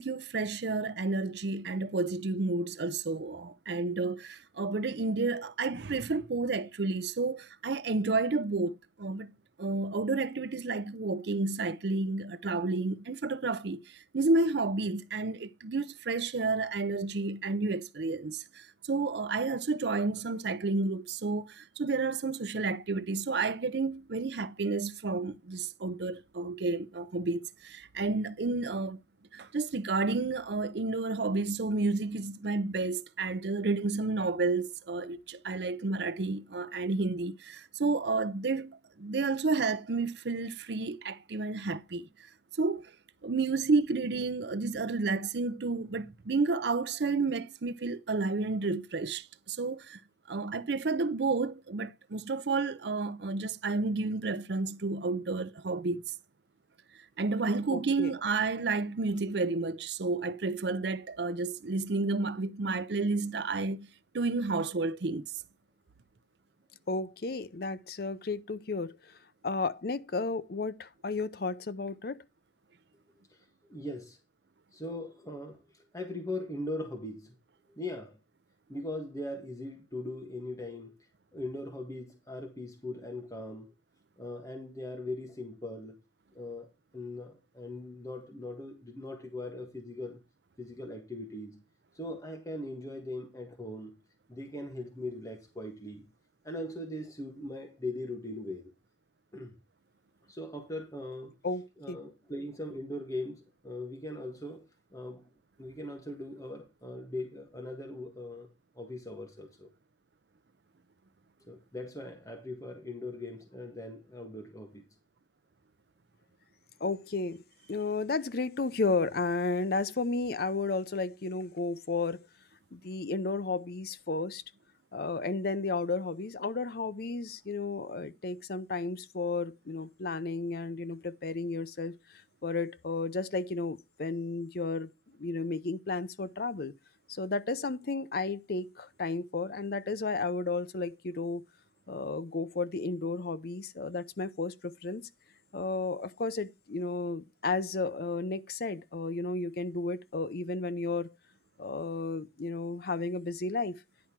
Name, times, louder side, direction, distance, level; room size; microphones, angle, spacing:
voice 1, 0.0-9.3 9.6-29.0 29.3-42.3 42.6-42.9 43.2-50.0 50.3-56.0 57.2-63.9 64.1-65.2, right 3 dB, 65° right, 0.6 m, -31 dB
voice 2, 57.7-58.1 66.9-69.2 69.4-72.2 101.4-102.0 116.8-117.4 117.7-122.3 122.7-124.4 124.9-134.9 135.2-136.7 137.1-141.4 141.9-145.0 145.5-151.1 151.6-153.8, left 3 dB, 55° left, 0.6 m, -33 dB
voice 3, 73.7-74.2 74.7-77.4 77.7-78.2 78.7-80.9 81.3-83.7 84.2-85.9 86.3-90.2 90.6-91.7 91.9-94.0 94.3-96.1 96.4-98.7 99.3-99.6 100.3-101.3 101.8-105.3 105.6-108.5 108.7-109.7 111.5-114.9, left 1 dB, 15° left, 1.7 m, -40 dB
10.5 x 4.4 x 5.8 m
head